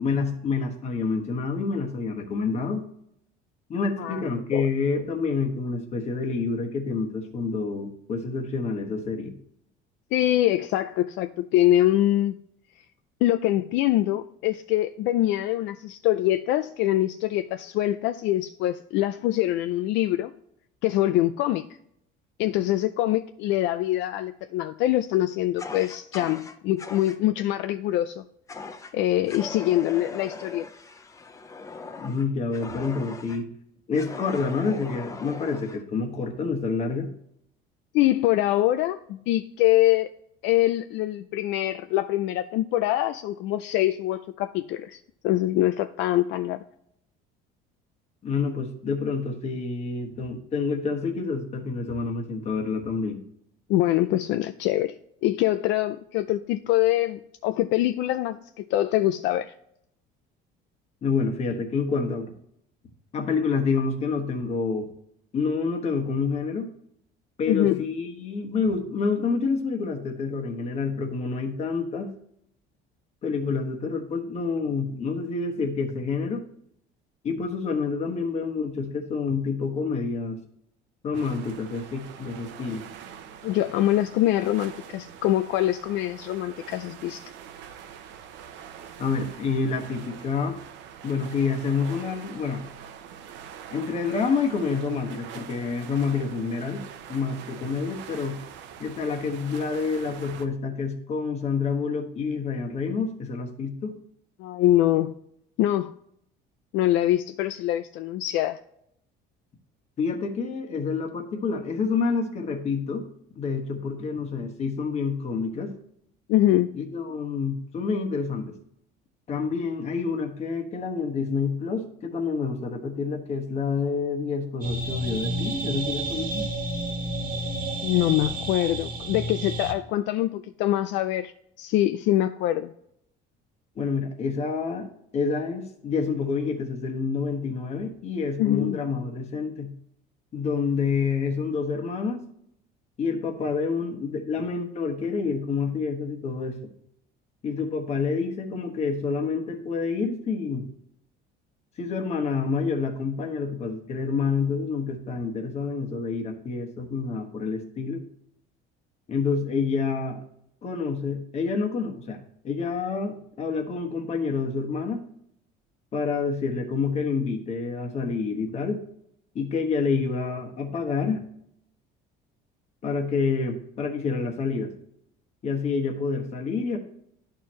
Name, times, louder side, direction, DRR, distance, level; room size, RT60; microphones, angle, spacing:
voice 1, 0.0-2.9 3.7-9.3 32.0-33.5 33.9-37.1 48.2-53.2 61.0-62.3 63.1-64.9 65.3-66.7 67.4-72.1 73.2-76.5 77.2-80.4 81.0-82.9 89.0-90.6 91.0-92.6 93.7-96.8 97.1-98.4 98.8-103.9 110.0-113.1 113.3-115.7 116.7-118.6 119.3-126.5 133.7-139.7 140.3-142.2 143.0-146.7 147.4-150.7 151.8-158.0 159.1-160.2 160.6-165.0 165.9-168.8 169.3-171.2 172.8-174.7 175.4-176.8, left 5 dB, 35° left, 2 dB, 1.2 m, -28 dB
voice 2, 10.1-12.3 13.2-20.3 20.8-21.6 22.4-28.2 28.9-30.7 37.9-40.1 40.4-45.0 45.2-46.6 53.7-54.9 55.2-59.5 67.5-67.8 83.4-87.2 104.4-105.2 105.6-105.9 106.7-108.6 116.3-116.7 127.8-131.3 131.6-132.7 138.4-138.8, left 14 dB, 65° left, 9 dB, 0.4 m, -24 dB
Fire, 25.6-27.2 28.5-28.9 29.3-33.4 33.9-35.8, left 4 dB, 15° left, 0.5 m, -40 dB
sound 1, 81.1-100.5, right 8 dB, 70° right, 0.8 m, -44 dB
sound 2, 124.6-129.7, right 1 dB, 45° right, 1.5 m, -30 dB
12.0 x 4.4 x 3.1 m, 0.73 s
cardioid pair, 160°, 20 cm